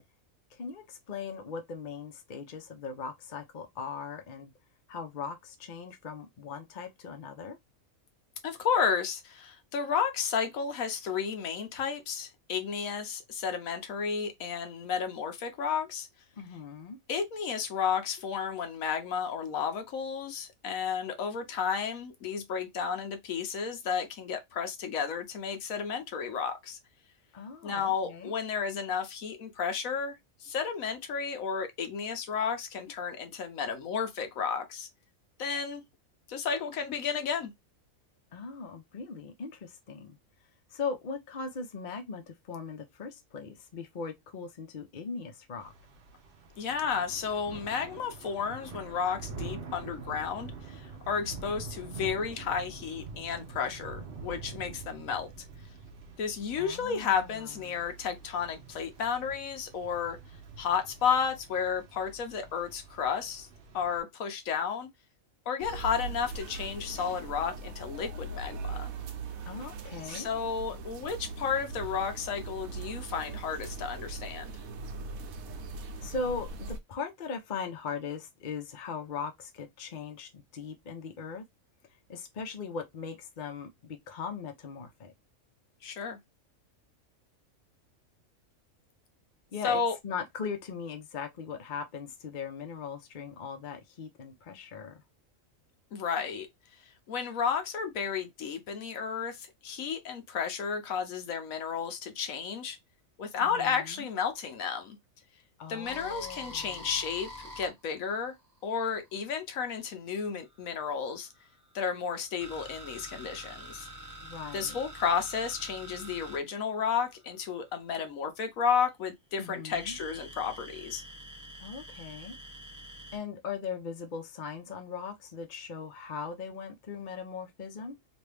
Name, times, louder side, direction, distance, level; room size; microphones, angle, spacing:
voice 1, 0.5-4.5 4.9-7.6 16.4-17.0 27.3-28.3 38.3-40.2 40.7-45.7 56.6-57.9 69.4-70.3 76.0-81.4 82.1-85.1 89.5-95.0 103.4-104.1 105.6-106.9 114.2-114.8 119.4-120.0 121.6-122.4 123.1-128.0, left 5 dB, 45° left, 0.7 m, -39 dB
voice 2, 8.4-16.1 17.1-26.8 27.6-30.2 30.4-34.9 35.4-35.8 36.3-37.5 46.6-55.3 56.2-60.2 60.6-63.5 63.7-64.9 65.5-68.9 70.0-74.5 85.8-86.2 89.6-89.9 95.9-96.5 97.1-102.8 103.2-105.0 105.7-108.3 108.6-111.3 111.7-113.9 114.5-121.0, left 6 dB, 75° left, 1.1 m, -32 dB
Thunder / Rain, 45.6-64.0, right 4 dB, 50° right, 0.8 m, -46 dB
sound 1, 65.6-76.8, right 4 dB, 90° right, 1.1 m, -40 dB
sound 2, 105.8-109.3 110.4-117.8 119.7-123.2, equal, 15° right, 0.7 m, -46 dB
3.0 x 2.6 x 3.3 m
omnidirectional pair, 1.5 m